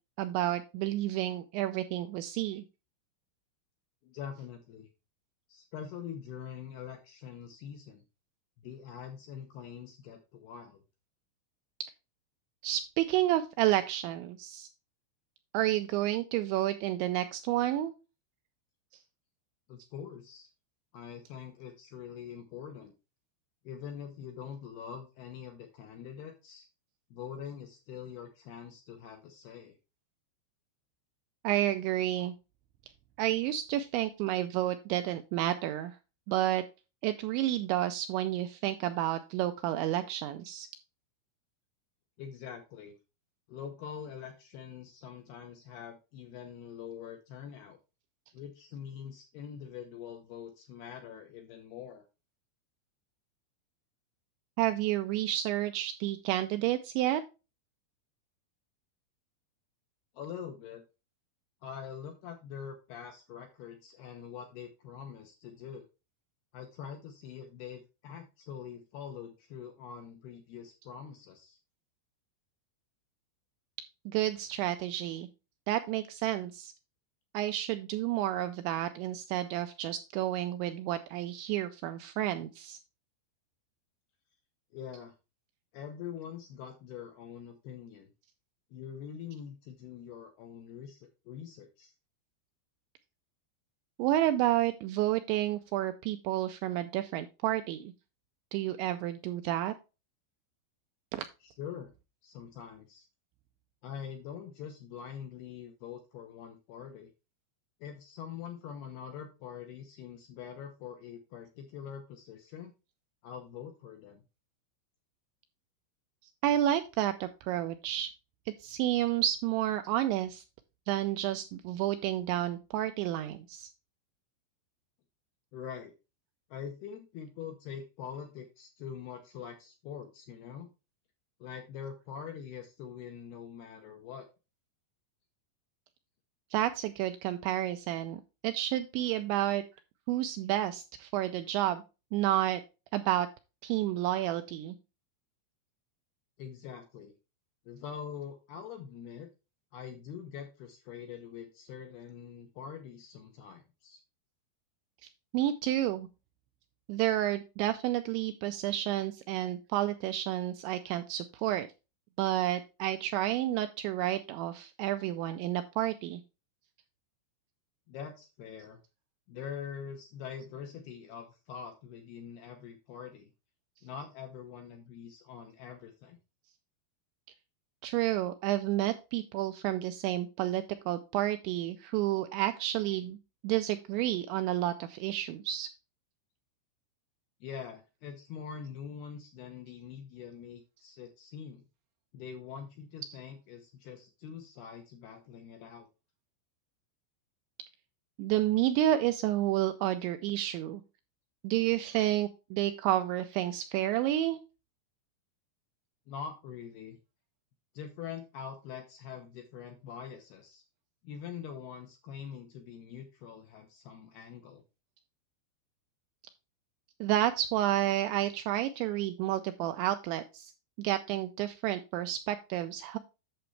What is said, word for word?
about believing everything we see. Definitely, especially during election season. The ads and claims get wild. Speaking of elections, are you going to vote in the next one? Of course, I think it's really important. Even if you don't love any of the candidates, voting is still your chance to have a say. I agree. I used to think my vote didn't matter, but it really does when you think about local elections. Exactly. Local elections sometimes have even lower turnout, which means individual votes matter even more. Have you researched the candidates yet? A little bit. I look at their past records and what they promised to do. I try to see if they've actually followed through on previous promises. Good strategy. That makes sense. I should do more of that instead of just going with what I hear from friends. Yeah, everyone's got their own opinion. You really need to do your own research. research. What about voting for people from a different party? Do you ever do that? Sure, sometimes. I don't just blindly vote for one party. If someone from another party seems better for a particular position, I'll vote for them. I like that approach. It seems more honest than just voting down party lines. Right. I think people take politics too much like sports, you know? Like their party has to win no matter what. That's a good comparison. It should be about who's best for the job, not about team loyalty. Exactly. Though I'll admit, I do get frustrated with certain parties sometimes. Me too. There are definitely positions and politicians I can't support, but I try not to write off everyone in a party. That's fair. There's diversity of thought within every party. Not everyone agrees on everything. True, I've met people from the same political party who actually disagree on a lot of issues. Yeah, it's more nuanced than the media makes it seem. They want you to think it's just two sides battling it out. The media is a whole other issue. Do you think they cover things fairly? Not really. Different outlets have different biases. Even the ones claiming to be neutral have some angle. That's why I try to read multiple outlets. Getting different perspectives hel-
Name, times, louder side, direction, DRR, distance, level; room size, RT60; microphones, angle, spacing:
voice 1, 0.2-2.6 12.6-14.7 15.5-17.9 31.4-32.3 33.2-36.0 36.3-36.6 37.0-40.7 54.6-57.2 74.1-75.3 75.7-76.7 77.3-82.8 94.0-97.9 98.5-99.7 101.1-101.3 116.4-118.1 118.6-120.4 120.9-123.7 136.5-139.6 140.1-141.8 142.1-142.6 142.9-143.3 143.6-144.8 155.3-156.1 156.9-161.7 162.2-166.2 177.8-183.2 183.4-185.7 193.0-193.2 198.2-200.8 201.4-204.4 217.0-220.5 220.8-223.0, right 13 dB, 85° right, 8 dB, 2.6 m, -30 dB
voice 2, 4.0-4.9 5.5-8.0 8.6-10.8 19.7-20.5 20.9-22.9 23.6-26.7 27.1-29.8 42.2-42.9 43.5-47.8 48.3-52.0 60.1-60.8 61.6-65.8 66.5-71.6 84.7-85.1 85.7-88.1 88.7-91.9 101.4-101.9 102.2-103.1 103.8-107.1 107.8-112.7 113.2-114.2 125.5-125.9 126.5-130.7 131.4-134.3 146.4-147.1 147.7-149.3 149.7-154.0 167.9-168.8 169.3-173.3 173.8-176.2 187.4-191.6 192.1-195.9 206.1-207.0 207.7-210.6 211.0-214.6, left 8 dB, 75° left, 4 dB, 2.4 m, -44 dB
8.9 x 6.8 x 3.2 m, 0.28 s
omnidirectional pair, 5.7 m